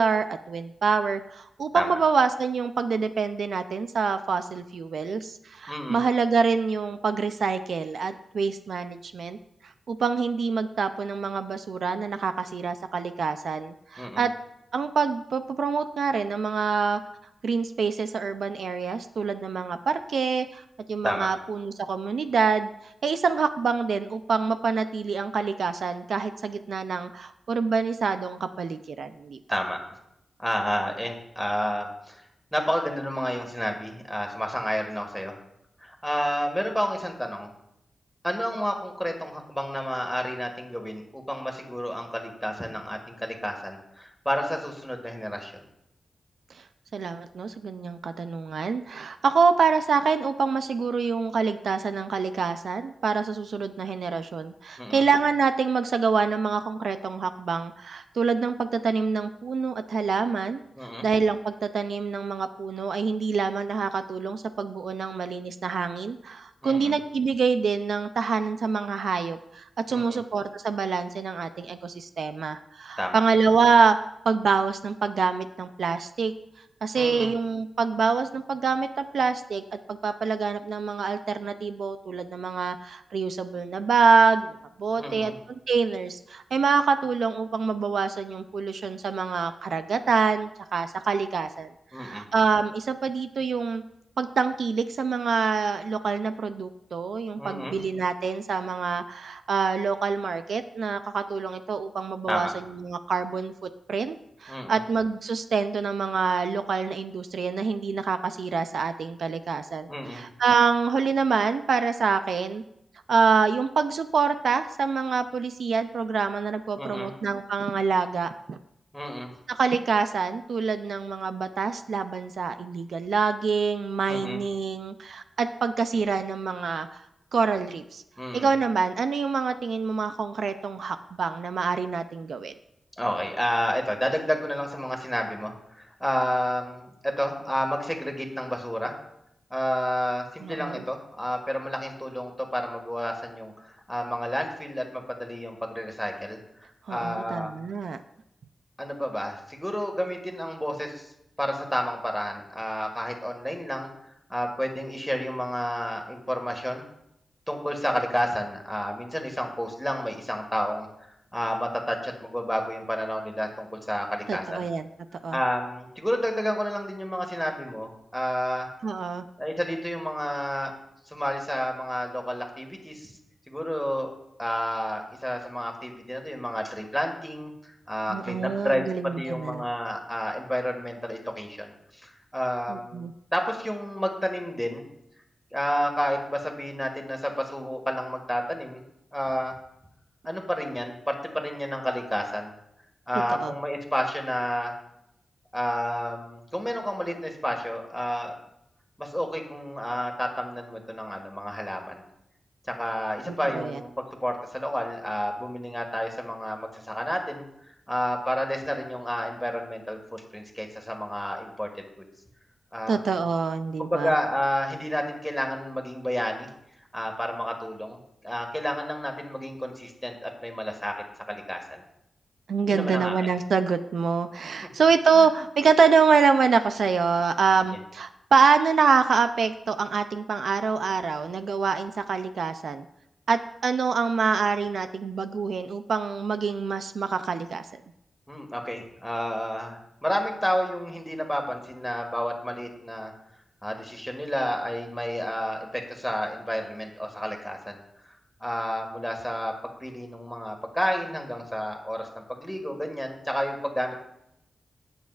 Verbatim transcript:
solar at wind power upang Tama. mabawasan yung pagdedepende natin sa fossil fuels. Mm. Mahalaga rin yung pag-recycle at waste management upang hindi magtapon ng mga basura na nakakasira sa kalikasan. At Mm. ang pagpo-promote nga rin ng mga green spaces sa urban areas tulad ng mga parke at yung Tama. mga puno sa komunidad ay isang hakbang din upang mapanatili ang kalikasan kahit sa gitna ng urbanisadong kapaligiran, 'di ba? Tama. Ah, ah, eh, ah, napakaganda ng mga iyong sinabi, ah, sumasang-ayon rin ako sa'yo. Ah, meron pa akong isang tanong. Ano ang mga konkretong hakbang na maaari nating gawin upang masiguro ang kaligtasan ng ating kalikasan para sa susunod na henerasyon? Salamat 'no, sa ganiyang katanungan. Ako para sa akin upang masiguro yung kaligtasan ng kalikasan para sa susunod na henerasyon, Mm. kailangan nating magsagawa ng mga konkretong hakbang tulad ng pagtatanim ng puno at halaman, Mm. dahil ang pagtatanim ng mga puno ay hindi lamang nakakatulong sa pagbuo ng malinis na hangin, kundi Mm. nagbibigay din ng tahanan sa mga hayop at Mm. sumusuporta sa balanse ng ating ekosistema. Tama. Pangalawa, pagbawas ng paggamit ng plastic. Kasi Mm. yung pagbawas ng paggamit ng plastic at pagpapalaganap ng mga alternatibo tulad ng mga reusable na bag, mga bote at Mm. containers ay makakatulong upang mabawasan yung polusyon sa mga karagatan tsaka sa kalikasan. Mm. Um, isa pa dito yung pagtangkilik sa mga lokal na produkto, yung pagbili Mm. natin sa mga, ah, local market, nakakatulong ito upang mabawasan Tama. yung mga carbon footprint at Mm. magsustento ng mga lokal na industriya na hindi nakakasira sa ating kalikasan. Mm. Ang huli naman para sa'kin, ah, yung pagsuporta sa mga pulisiya at programa na nagpo-promote Mm. ng pangangalaga sa Mm. kalikasan tulad ng mga batas laban sa illegal logging, Mm. mining, at pagkasira ng mga coral reefs. Ikaw Mm. naman, ano yung mga tingin mo mga konkretong hakbang na maaari nating gawin? Okey, ah, eto dadagdag ko na lang sa mga sinabi mo. Um, eto, ah, mag-segregate ng basura. Ah, simple lang Mm. ito, ah, pero malaking tulong 'to para mabawasan yung, ah, mga landfill at mapadali yung pagre-recycle. Oo, Ah, tama. ano pa ba? Siguro gamitin ang boses para sa tamang paraan, ah, kahit online lang, ah, puwedeng i-share yung mga impormasyon tungkol sa kalikasan. Ah, minsan isang post lang may isang taong, ah, mata-touch at magbabago yung pananaw nila tungkol sa Totoo kalikasan. yan, totoo. Um, siguro dagdagan ko na lang din yung mga sinabi mo, ah, Oo. isa dito yung mga sumali sa mga local activities. Siguro, ah, isa sa mga activity na 'to yung mga tree planting, ah, cleanup Oo, drives, galing mo pati yung diyan. mga, ah, environmental education. Um, Mm. tapos yung magtanim din, ah, kahit ba sabihin natin na sa pasubo ka lang magtatanim, ah, ano pa rin 'yan, parte pa rin 'yan ng kalikasan. Ah, kung Totoo. may espasyo na, um, kung meron kang maliit na espasyo, ah, mas okey kung, ah, tatamnan mo 'to ng ano, mga halaman. Tsaka isa pa Totoo yan. yung pagsuporta sa lokal, ah, bumili nga tayo sa mga magsasaka natin, ah, para less na rin yung, ah, environmental footprints kaysa sa mga imported goods. Um, Totoo, hindi kumbaga, ba? ah, hindi natin kailangan maging bayani, ah, para makatulong. Ah, kailangan lang natin maging consistent at may malasakit sa kalikasan. Ang Yun ganda naman ang naman akin. ng sagot mo. So ito, may katanungan naman ako sa'yo, um, Sige. paano nakakaapekto ang ating pang-araw-araw na gawain sa kalikasan at ano ang maaari nating baguhin upang maging mas makakalikasan? Hmm, okey. Ah, maraming tao yung hindi napapansin na bawat maliit na, ah, desisyon nila ay may, ah, epekto sa environment o sa kalikasan. Ah, mula sa pagpili nung mga pagkain hanggang sa oras ng pagligo, ganyan. Tsaka yung paggamit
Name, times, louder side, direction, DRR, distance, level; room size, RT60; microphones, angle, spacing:
voice 1, 0.0-9.4 9.9-14.3 14.7-17.0 17.4-20.6 20.9-22.7 23.0-29.4 46.9-60.6 61.0-74.0 74.3-76.3 76.8-91.7 91.9-93.8 94.2-104.2 104.4-112.6 113.1-118.6 119.5-127.0 127.3-128.0 128.3-132.5 140.4-140.8 146.9-148.0 164.3-164.9 165.2-165.4 168.8-169.3 178.1-179.6 182.7-183.1 193.4-193.5 203.5-203.8 212.9-214.1 222.5-232.9 233.3-237.7, right 5 dB, 80° right, 10 dB, 0.4 m, -26 dB
voice 2, 5.7-6.0 14.0-14.2 21.0-21.3 29.5-29.8 30.4-32.2 32.5-35.3 35.8-37.5 38.2-45.5 54.8-55.0 60.8-61.0 66.6-66.9 69.9-70.2 73.0-73.2 77.0-77.3 85.0-85.4 91.9-92.2 97.4-97.8 102.3-102.5 104.5-104.8 109.9-110.2 116.8-117.1 118.9-119.3 124.1-124.4 128.2-128.5 133.0-138.9 139.5-146.4 146.9-147.6 148.8-151.1 151.4-153.9 154.3-156.8 157.5-160.9 161.3-164.7 165.3-168.7 169.4-170.7 171.1-173.1 173.5-174.1 174.4-178.9 179.2-184.9 185.5-188.8 189.1-189.5 190.2-192.5 193.1-194.8 195.5-198.3 199.0-202.0 202.7-207.4 207.9-211.8 212.7-213.1 213.8-216.5 216.9-218.0 218.2-221.8 222.7-223.1 224.6-224.7 238.3-243.1 243.6-247.8 248.4-253.9, equal, ahead, 3 dB, 1.7 m, -30 dB
17.5 x 6.3 x 2.5 m, 0.81 s
wide cardioid pair, 85°, 0 cm